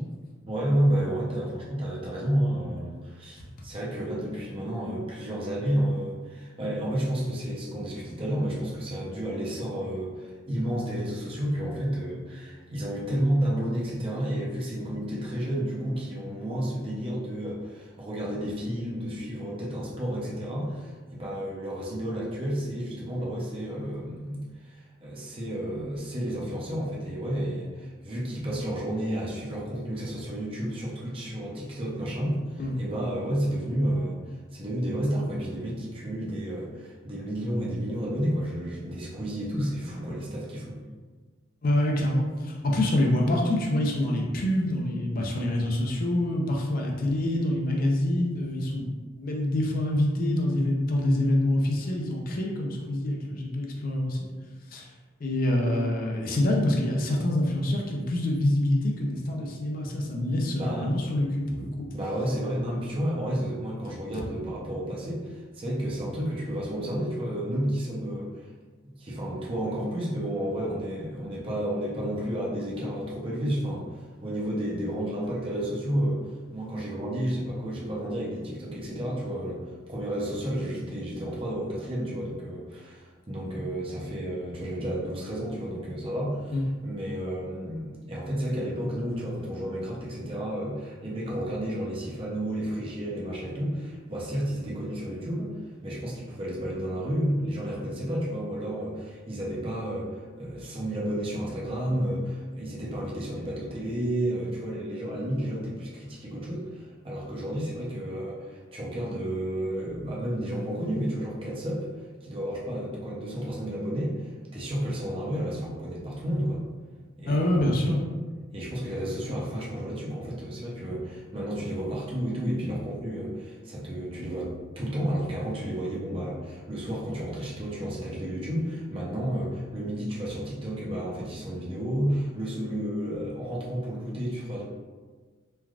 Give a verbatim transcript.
Ouais, ouais, bah, ouais, tu franchement, tu as tu raison, hein, heu, c'est vrai que là, depuis maintenant, heu, plusieurs années, heu, bah, en fait, je pense que c'est ce qu'on discutait tout à l'heure, mais je pense que c'est dû à l'essor, heu, immense des réseaux sociaux qu'en fait, heu, ils ont eu tellement d'abonnés et cetera et vu que c'est une communauté très jeune, du coup, qui ont moins ce délire de, heu, regarder des films, de suivre peut-être un sport et cetera et bah, heu, leurs idoles actuelles, c'est justement, bah, ouais, c'est, hem Heu, c'est, heu, c'est les influenceurs, en fait et ouais et vu qu'ils passent leur journée à suivre leur contenu, que ça soit sur YouTube, sur Twitch, sur TikTok, machin et Mhm. bah, heu, ouais, c'est devenu, heu, c'est devenu des vraies stars, quoi et puis des mecs qui cumulent des, heu, des millions et des millions d'abonnés, quoi. Je je des Squeezie et tout, c'est fou, quoi, les stats qu'ils font. Ouais, ouais, carrément. En plus, on les voit partout, tu vois, ils sont dans les pubs, dans les, bah, sur les réseaux sociaux, parfois à la télé, dans les magazines. euh, Ils sont même des fois invités dans, des évén- dans des événements officiels. Ils ont créé comme Squeezie avec le G P Explorer aussi. Et, euh, et c'est dingue parce qu'il y a certains influenceurs qui ont plus de visibilité que des stars de cinéma. Ça, ça me laisse euh, vraiment Bah sur le cul pour le coup. Bah ouais, c'est vrai. Non, mais puis tu vois, en vrai, c'est- moi, quand je regarde, heu, par rapport au passé, c'est vrai que c'est un truc que tu peux vachement observer, tu vois? Heu, nous qui sommes, heu, qui enfin, toi encore plus, mais bon, en vrai, on est on n'est pas on n'est pas non plus à des écarts, trop élevés. Enfin, au niveau des des vraiment de l'impact des réseaux sociaux, heu, moi, quand j'ai grandi, j'ai pas co j'ai pas grandi avec des TikTok et cetera, tu vois? Le premier réseau social, je j'étais j'étais en trois en quatrième, tu vois? Donc heu donc heu, ça fait, heu, tu vois, j'avais déjà douze treize ans, tu vois? Donc heu, ça va. Mm. Mais hem et en fait, c'est vrai qu'à l'époque, nous, tu vois, quand on jouait à Minecraft et cetera, heu, les mecs qu'on regardait, genre les Sifano, les Frigel, les machins et tout, bah, certes, ils étaient connus sur YouTube, mais je pense qu'ils pouvaient aller se balader dans la rue, les gens les reconnaissaient pas, tu vois? Ou alors, heu, ils avaient pas, heu heu, cent mille abonnés sur Instagram, heu, ils étaient pas invités sur des plateaux télé, heu, tu vois? Les les gens à la limite, les gens étaient plus critiqués qu'autre chose. Alors qu'aujourd'hui, c'est vrai que, heu, tu regardes, heu, bah, même des gens moins connus, mais tu vois, genre Catsup, qui doit avoir, je sais pas, de quoi, deux cents trois cent mille abonnés, t'es sûr qu'elle sort dans la rue, elle va se faire reconnaître par tout le monde, quoi. Ah Et, ouais, bien sûr. euh, et je pense que les réseaux sociaux a vachement joué là-dessus, quoi. En fait, euh, c'est vrai que maintenant tu les vois partout et tout, et puis leur contenu, euh, ça te, tu les vois tout le temps, alors qu'avant tu les voyais, bon, bah, le soir quand tu rentrais chez toi, tu lançais ta vidéo YouTube. Maintenant, euh, le midi, tu vas sur TikTok, et bah, en fait, ils sont une vidéo. Le, le, en rentrant pour le goûter, tu feras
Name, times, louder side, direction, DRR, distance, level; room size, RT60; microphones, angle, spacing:
voice 1, 0.5-40.8 60.6-61.0 61.9-68.5 69.0-111.9 112.2-116.6 117.2-117.7 118.5-134.6, right 1 dB, 30° right, -5 dB, 0.6 m, -31 dB
voice 2, 41.6-48.9 49.2-54.2 54.7-54.9 55.2-61.7 86.5-86.6 117.2-118.0, left 1 dB, 45° left, -1 dB, 0.4 m, -26 dB
3.2 x 2.3 x 2.4 m, 1.4 s
head